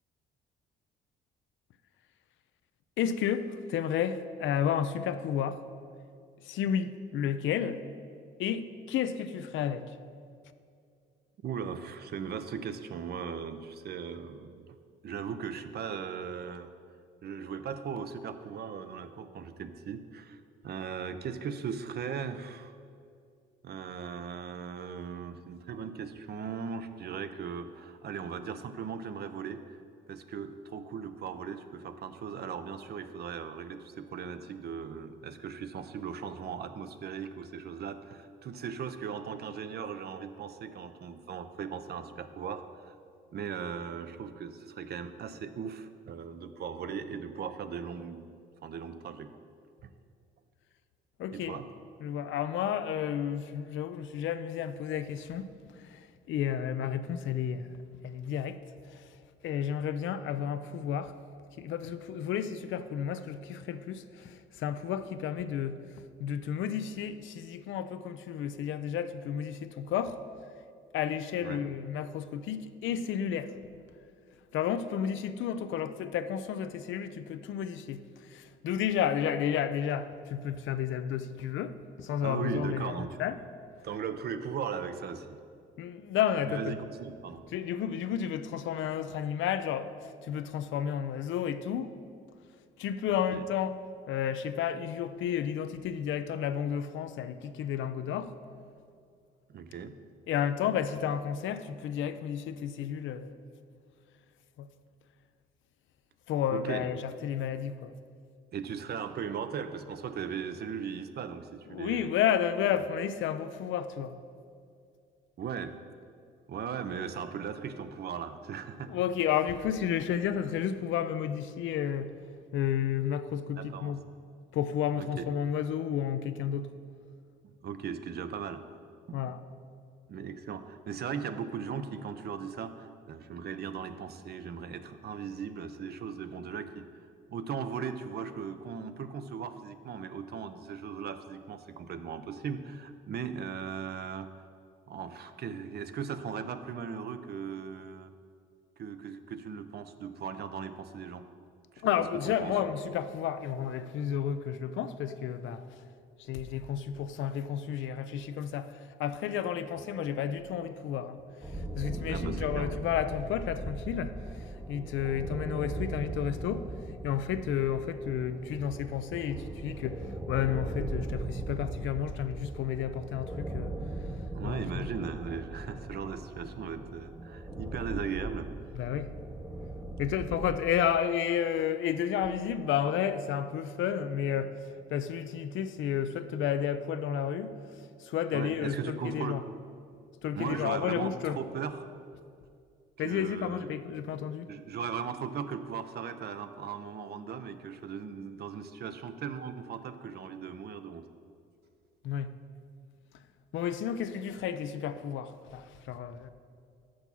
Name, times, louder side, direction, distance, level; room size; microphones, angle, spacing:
voice 1, 3.0-5.6 6.4-7.8 8.4-9.9 51.2-51.6 52.0-55.5 55.8-58.6 58.9-59.1 59.4-61.1 61.6-65.8 66.2-70.2 70.9-73.6 74.5-83.3 85.8-86.8 87.5-91.9 92.8-93.8 94.1-98.3 100.3-103.3 104.6-104.7 106.3-107.9 111.7-114.2 118.9-122.1 122.5-124.0 124.5-126.7 129.1-129.4 151.8-155.8 156.2-161.2 161.5-173.7 174.4-174.9 178.7-179.1 180.0-189.4 190.2-191.4 193.0-194.5 202.0-202.4 203.5-206.3, left 9 dB, 75° left, 0.4 m, -32 dB
voice 2, 11.4-14.7 15.0-16.7 17.2-22.8 23.6-29.8 30.1-42.9 43.3-48.2 48.6-49.4 49.8-49.9 51.3-51.7 71.4-71.7 82.2-83.2 83.8-85.4 86.5-87.4 93.3-93.4 99.5-100.0 106.5-106.9 108.5-112.1 112.8-112.9 115.4-115.8 116.5-118.9 123.5-124.0 125.0-125.2 127.4-128.6 129.1-129.2 130.1-136.9 137.3-144.4 144.9-148.1 148.8-151.3 151.7-151.9 152.4-152.6 162.0-162.7 174.3-178.5 188.3-189.4 190.3-191.9 193.0-193.7 194.5-201.1, right 7 dB, 55° right, 0.5 m, -38 dB
sound 1, 161.4-180.6, right 2 dB, 10° right, 0.7 m, -39 dB
6.3 x 5.9 x 6.9 m
cardioid pair, 90°, 20 cm